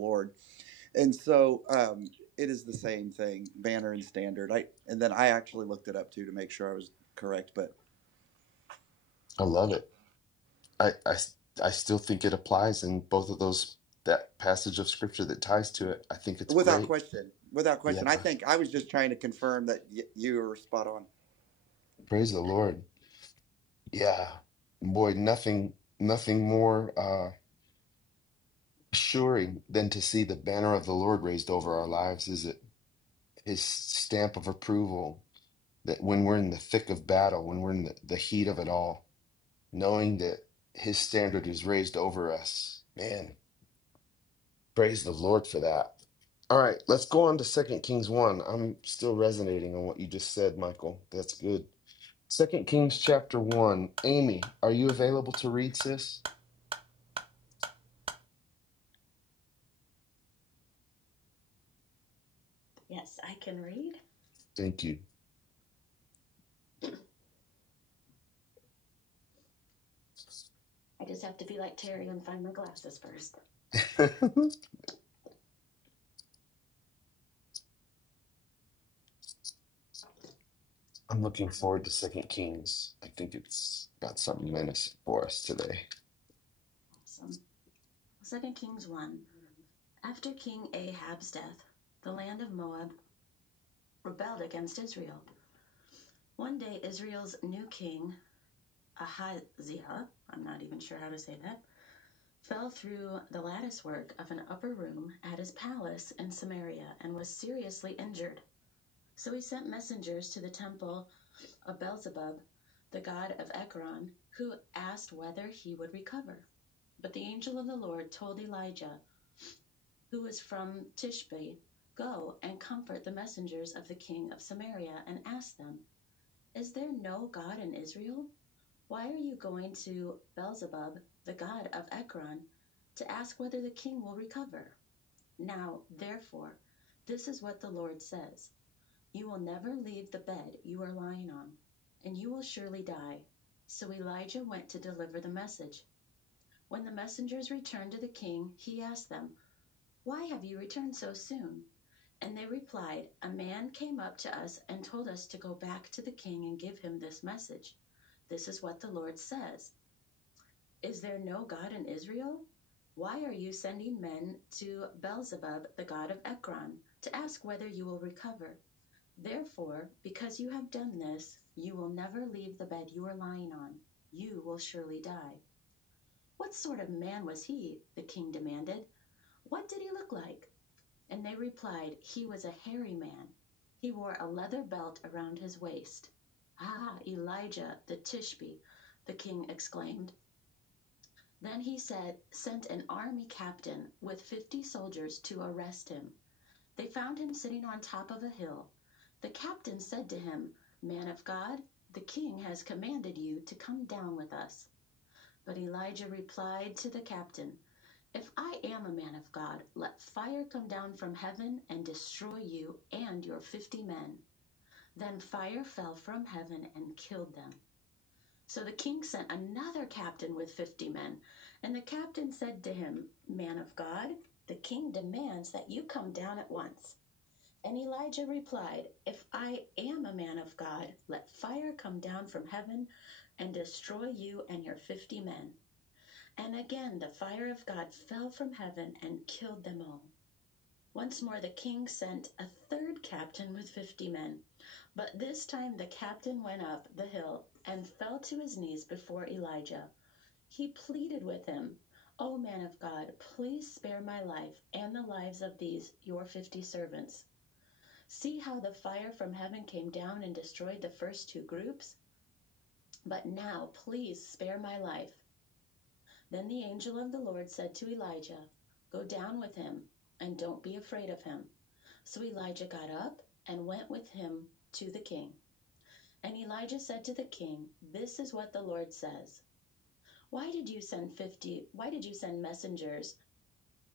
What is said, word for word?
Lord. And so um, it is the same thing, banner and standard. I and then I actually looked it up too to make sure I was correct. But I love it. I I, I still think it applies in both of those. That passage of scripture that ties to it. I think it's without great. question. Without question. Yeah. I think I was just trying to confirm that y- you were spot on. Praise the Lord. Yeah, boy, nothing, nothing more uh, assuring than to see the banner of the Lord raised over our lives, is it? His stamp of approval, that when we're in the thick of battle, when we're in the, the heat of it all, knowing that his standard is raised over us, man, praise the Lord for that. All right, let's go on to Second Kings one. I'm still resonating on what you just said, Michael. That's good. Second Kings chapter one. Amy, are you available to read, sis? Yes, I can read. Thank you. I just have to be like Terry and find my glasses first. I'm looking forward to Second Kings. I think it's got something menacing for us today. Awesome. Second Kings one. After King Ahab's death, the land of Moab rebelled against Israel. One day, Israel's new king, Ahaziah, I'm not even sure how to say that, fell through the lattice work of an upper room at his palace in Samaria and was seriously injured. So he sent messengers to the temple of Beelzebub, the god of Ekron, who asked whether he would recover. But the angel of the Lord told Elijah, who was from Tishbe, "Go and comfort the messengers of the king of Samaria and ask them, is there no God in Israel? Why are you going to Beelzebub, the god of Ekron, to ask whether the king will recover? Now, therefore, this is what the Lord says. You will never leave the bed you are lying on, and you will surely die." So Elijah went to deliver the message. When the messengers returned to the king, he asked them, "Why have you returned so soon?" And they replied, "A man came up to us and told us to go back to the king and give him this message. This is what the Lord says. Is there no God in Israel? Why are you sending men to Beelzebub, the god of Ekron, to ask whether you will recover? Therefore, because you have done this, you will never leave the bed you are lying on. You will surely die." "What sort of man was he?" the king demanded. "What did he look like?" And they replied, "He was a hairy man. He wore a leather belt around his waist." "Ah, Elijah the Tishbe," the king exclaimed. Then he said, sent an army captain with fifty soldiers to arrest him. They found him sitting on top of a hill. The captain said to him, "Man of God, the king has commanded you to come down with us." But Elijah replied to the captain, "If I am a man of God, let fire come down from heaven and destroy you and your fifty men." Then fire fell from heaven and killed them. So the king sent another captain with fifty men, and the captain said to him, "Man of God, the king demands that you come down at once." And Elijah replied, "If I am a man of God, let fire come down from heaven and destroy you and your fifty men." And again the fire of God fell from heaven and killed them all. Once more the king sent a third captain with fifty men. But this time the captain went up the hill and fell to his knees before Elijah. He pleaded with him, "O man of God, please spare my life and the lives of these your fifty servants. See how the fire from heaven came down and destroyed the first two groups? But now please spare my life." Then the angel of the Lord said to Elijah, "Go down with him, and don't be afraid of him." So Elijah got up and went with him to the king. And Elijah said to the king, "This is what the Lord says. Why did you send fifty, why did you send messengers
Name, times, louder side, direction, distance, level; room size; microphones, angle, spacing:
voice 1, 0.0-2.1 2.4-6.9 7.2-7.7 16.5-21.0, right 12 dB, 75° right, 0.5 m, -30 dB
voice 2, 9.4-9.8 10.8-13.7 14.1-16.9 17.9-18.2 22.1-22.8 23.1-23.3 23.9-24.4 24.8-25.7 26.0-27.4 28.9-32.5 33.5-35.2 35.8-39.0 39.7-40.4 40.7-43.3 44.8-45.9 46.5-51.6 52.0-56.2 64.6-65.0 70.3-70.4 73.7-74.6 79.9-80.0 81.1-85.9, left 6 dB, 20° left, 0.3 m, -30 dB
sound 1, 53.0-58.2, right 4 dB, 30° right, 0.6 m, -43 dB
voice 3, 62.9-63.9 66.8-67.1 71.0-73.4 80.0-80.3 81.5-81.6 86.9-87.4 88.2-89.2 90.0-91.7 92.0-92.9 94.0-95.4 95.8-96.1 96.4-98.2 99.0-102.1 102.4-108.4 109.2-112.4 112.9-116.4 117.0-119.0 119.4-119.5 120.1-121.6 122.0-125.8 126.5-128.3 128.9-131.0 131.2-132.4 133.0-134.7 135.4-136.5 137.1-138.5 139.1-141.5 142.0-143.2 143.7-145.8 146.7-149.3 150.1-151.6 151.9-157.7 158.0-159.7 160.8-162.4 163.0-168.6 169.2-173.8 174.1-175.4 176.4-177.8 178.1-178.8 179.5-180.3 181.1-183.3 183.8-186.0 186.6-190.1 191.4-196.1 196.8-198.7 198.9-200.5 200.8-201.6 201.9-204.7 205.1-207.6 207.8-214.2 214.7-217.6 218.5-224.2 224.5-226.9 227.6-235.5 236.0-240.1 240.9-247.4 247.6-249.9 250.2-257.2 257.8-261.9 263.0-265.1 266.1-268.5 268.9-269.8 270.2-271.5 271.8-273.1 273.5-274.4 274.7-275.3 275.9-279.4 280.0-283.2, left 6 dB, 90° left, 1.1 m, -42 dB
3.6 x 2.5 x 4.5 m
cardioid pair, 90°, 20 cm